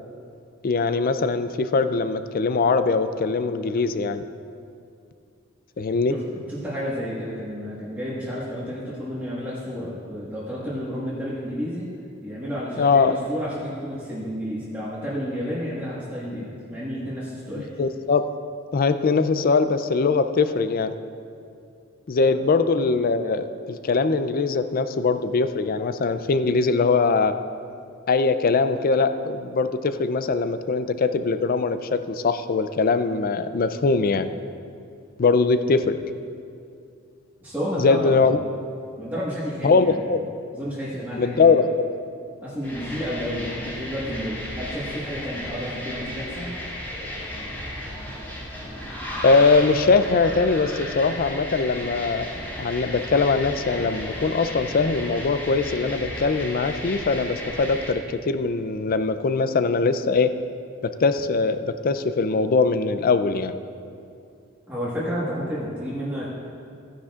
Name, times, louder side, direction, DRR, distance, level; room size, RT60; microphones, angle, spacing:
voice 1, 0.6-4.2 5.8-6.1 12.8-13.2 17.8-18.2 18.7-20.9 22.1-27.3 28.1-34.3 35.2-36.0 37.8-38.4 39.6-40.2 41.2-41.7 49.2-52.3 52.6-60.3 60.8-63.5, left 4 dB, 45° left, 11 dB, 0.4 m, -21 dB
voice 2, 6.1-11.9 12.2-17.7 37.4-38.5 39.0-40.1 40.5-41.6 42.4-46.5 52.3-52.4 64.7-66.3, equal, 10° right, -9 dB, 1.5 m, -31 dB
sound 1, 42.6-57.9, left 1 dB, 10° left, 2.2 m, -34 dB
15.5 x 10.0 x 2.4 m, 2.5 s
head